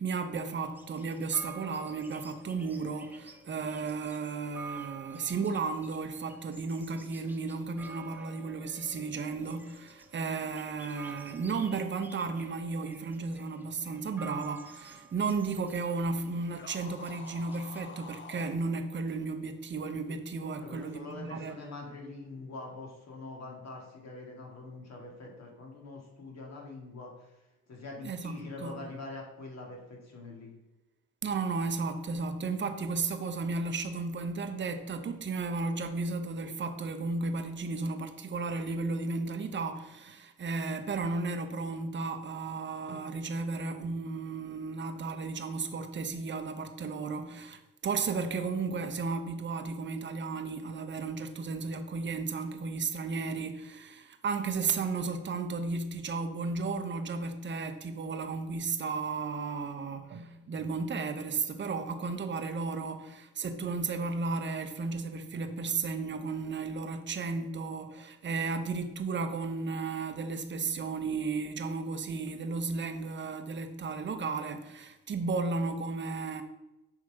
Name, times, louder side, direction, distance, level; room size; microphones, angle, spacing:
voice 1, 0.0-21.5 28.0-28.8 31.2-76.4, right 4 dB, 40° right, 0.8 m, -34 dB
sound 1, 0.6-17.8, right 4 dB, 5° right, 0.8 m, -51 dB
sound 2, 16.5-18.6, left 3 dB, 40° left, 0.8 m, -47 dB
voice 2, 20.5-27.3 27.7-30.5, left 3 dB, 60° left, 2.0 m, -44 dB
6.2 x 3.6 x 4.7 m
supercardioid pair, 70°, 30 cm